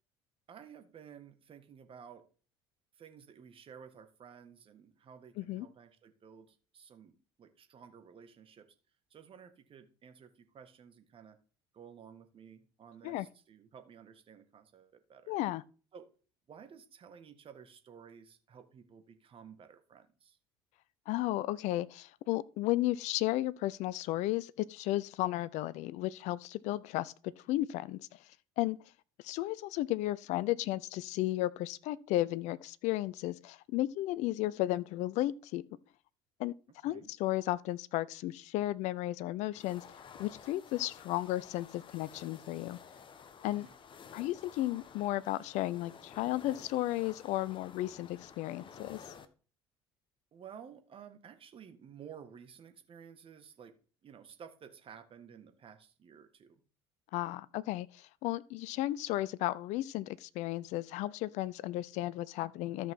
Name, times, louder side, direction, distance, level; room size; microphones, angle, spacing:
voice 1, 0.5-2.3 2.9-8.7 9.1-11.4 11.7-15.4 15.9-16.1 16.5-20.4 36.8-37.1 43.5-43.8 50.3-53.8 54.0-56.6, right 7 dB, 45° right, 1.7 m, -54 dB
voice 2, 15.3-15.6 21.1-28.1 28.6-28.8 29.2-35.6 36.4-36.5 36.8-39.8 40.2-42.8 43.4-43.7 44.1-49.0 57.1-62.9, left 16 dB, 65° left, 0.5 m, -34 dB
sound 1, 39.5-49.3, left 6 dB, 40° left, 1.2 m, -53 dB
13.5 x 6.0 x 3.7 m
hypercardioid pair, 65°, 13 cm